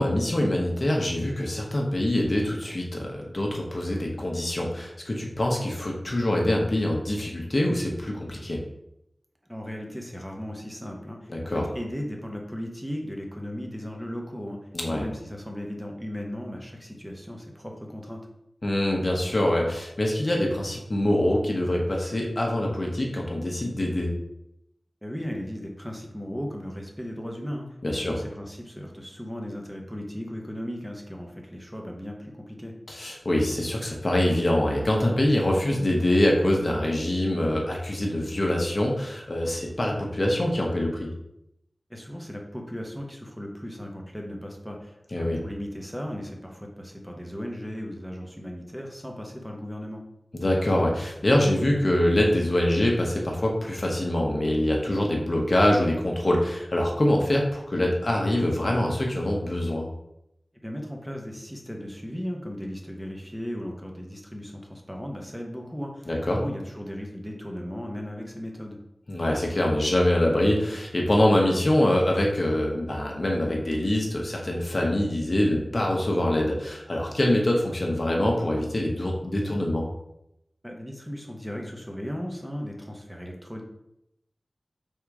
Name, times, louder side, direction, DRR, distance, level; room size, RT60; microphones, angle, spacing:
voice 1, 0.0-8.6 11.3-11.7 14.7-15.0 18.6-24.1 27.8-28.2 32.9-41.1 45.1-45.4 50.3-59.9 66.1-66.4 69.1-79.8, left 1 dB, 50° left, -1 dB, 0.8 m, -24 dB
voice 2, 9.5-14.6 14.8-18.2 25.0-32.7 41.9-50.0 60.6-68.8 80.6-83.6, equal, 5° right, 1 dB, 0.8 m, -36 dB
3.6 x 2.8 x 4.7 m, 0.82 s
wide cardioid pair, 70°, 0 cm